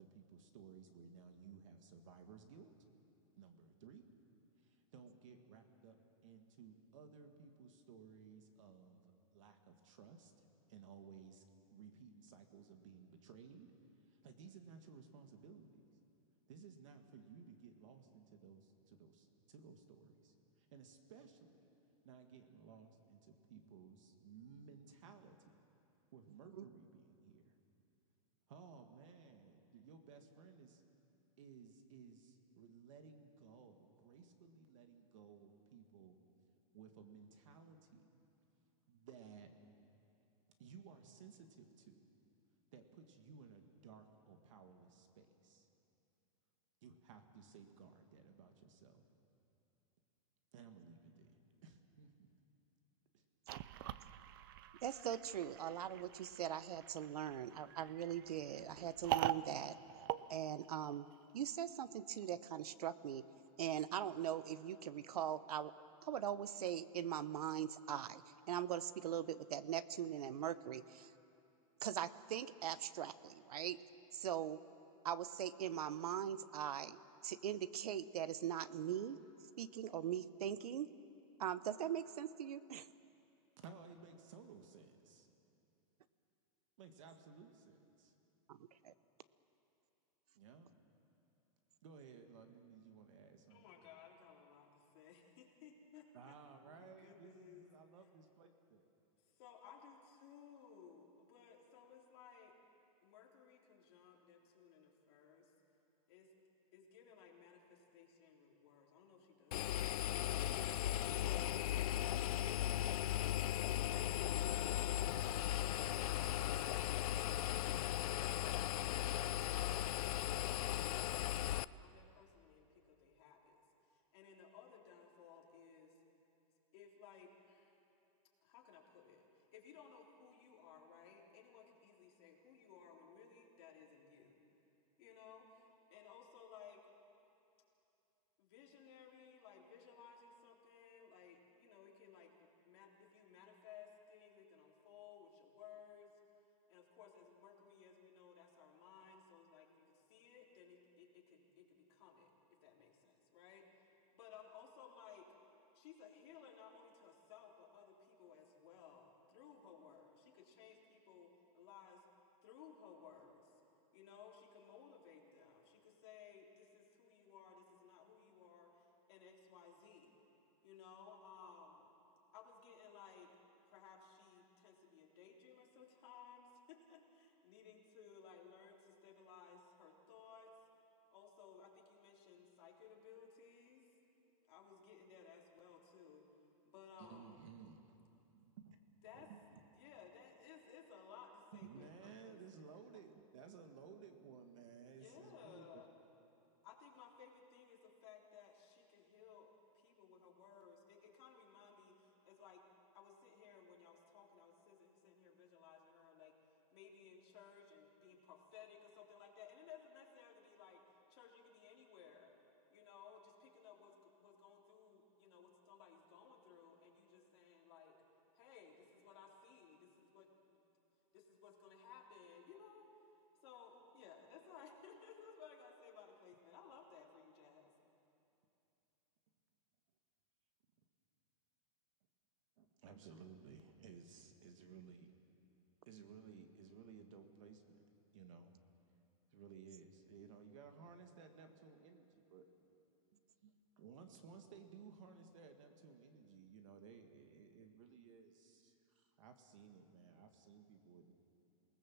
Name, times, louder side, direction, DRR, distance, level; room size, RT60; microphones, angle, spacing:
voice 1, 0.0-2.7 3.4-4.1 4.6-6.0 6.2-9.0 9.3-10.3 10.7-11.4 11.7-13.7 14.0-15.9 16.5-21.7 22.0-25.4 26.1-27.5 28.5-30.8 31.4-36.2 36.7-38.2 38.9-39.5 40.6-42.1 42.7-45.7 46.8-49.1 50.5-52.3 53.1-53.2 83.6-85.3 86.8-88.1 90.3-90.7 91.8-93.6 96.1-98.8 187.0-188.0 188.3-188.8 189.1-189.6 191.5-195.7 232.6-235.1 235.9-237.8 238.1-238.6 239.3-242.4 243.1-251.1, right 6 dB, 55° right, 6 dB, 2.0 m, -58 dB
sound 1, 53.5-61.1, right 13 dB, 35° right, 0.5 m, -44 dB
voice 2, 54.8-59.7 60.3-61.1 61.3-63.2 63.6-65.7 66.0-68.2 68.5-71.1 71.8-73.8 74.1-74.6 75.0-79.2 79.6-80.9 81.4-82.9 88.5-88.6 88.8-88.9, right 10 dB, 85° right, 16 dB, 0.9 m, -41 dB
voice 3, 93.5-96.1 96.5-97.7 99.2-102.5 103.0-105.5 106.1-106.4 106.7-110.7 121.0-126.0 126.7-127.8 128.4-134.3 135.0-136.8 138.4-146.1 146.7-152.3 152.6-153.9 154.1-155.3 155.7-162.1 162.4-163.6 163.9-170.2 170.6-171.9 172.3-173.3 173.7-180.5 181.1-183.8 184.4-186.3 186.7-187.4 189.0-189.3 189.7-192.8 194.9-195.9 196.6-202.6 202.9-206.3 206.7-212.3 212.7-217.9 218.3-220.6 221.1-222.9 223.4-227.7, left 7 dB, 45° left, -1 dB, 3.6 m, -60 dB
Engine, 109.5-121.6, left 12 dB, 75° left, 0.5 m, -37 dB
28.0 x 19.5 x 7.3 m, 2.7 s
supercardioid pair, 170°, 19 cm